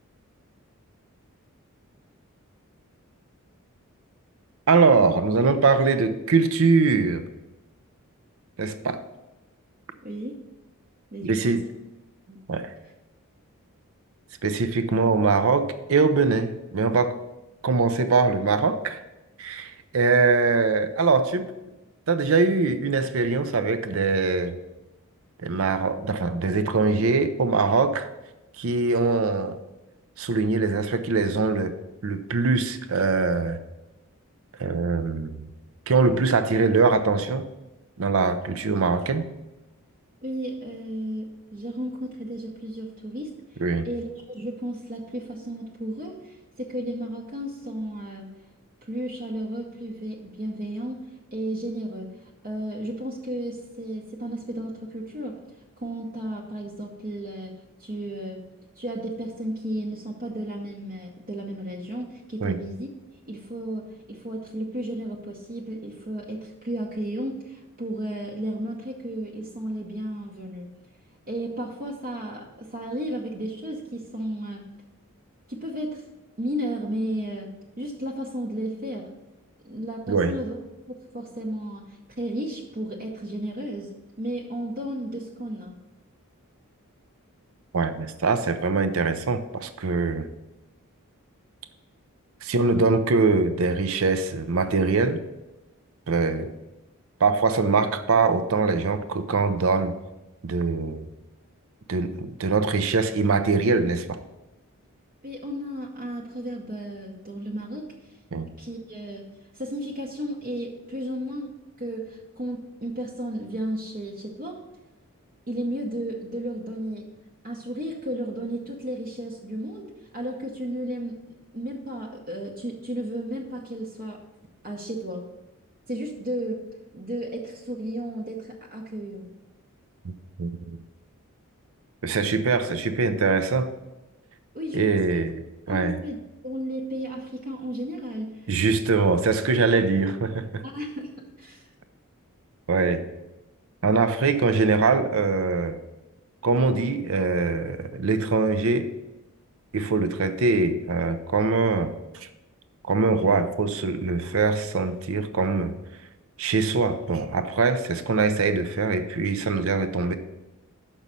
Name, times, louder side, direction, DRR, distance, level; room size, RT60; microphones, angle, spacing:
voice 1, 4.7-7.2 8.6-9.0 11.2-11.6 12.5-12.7 14.4-17.1 17.6-19.0 19.4-21.5 22.1-24.6 25.4-28.1 28.6-29.6 30.2-31.7 32.0-33.6 34.6-35.5 35.9-37.5 38.0-39.3 43.6-43.9 62.4-62.6 80.1-80.4 87.7-90.3 92.4-95.2 96.1-96.5 97.2-99.9 100.4-101.0 101.9-104.2 108.3-108.5 130.0-130.1 130.4-130.5 132.0-133.7 134.7-135.4 135.7-135.9 138.5-140.6 142.7-143.0 143.8-145.8 146.4-148.9 149.7-151.9 152.9-155.8 156.4-160.1, right 4 dB, 65° right, 11 dB, 0.6 m, -22 dB
voice 2, 10.0-10.4 11.1-11.5 12.3-12.4 40.2-43.3 43.8-48.3 48.8-52.1 52.4-55.4 55.8-57.5 57.8-58.4 58.8-62.9 63.3-70.7 71.3-74.7 75.5-76.0 76.4-79.1 79.6-80.5 80.9-85.7 105.2-107.9 108.6-109.3 109.5-114.6 115.5-117.1 117.4-121.2 121.5-124.2 124.6-125.3 125.9-126.7 126.9-129.3 134.5-135.2 135.7-136.2 136.4-138.3 140.6-141.7, right 1 dB, 40° right, -1 dB, 0.8 m, -33 dB
6.1 x 5.4 x 6.7 m, 1.0 s
head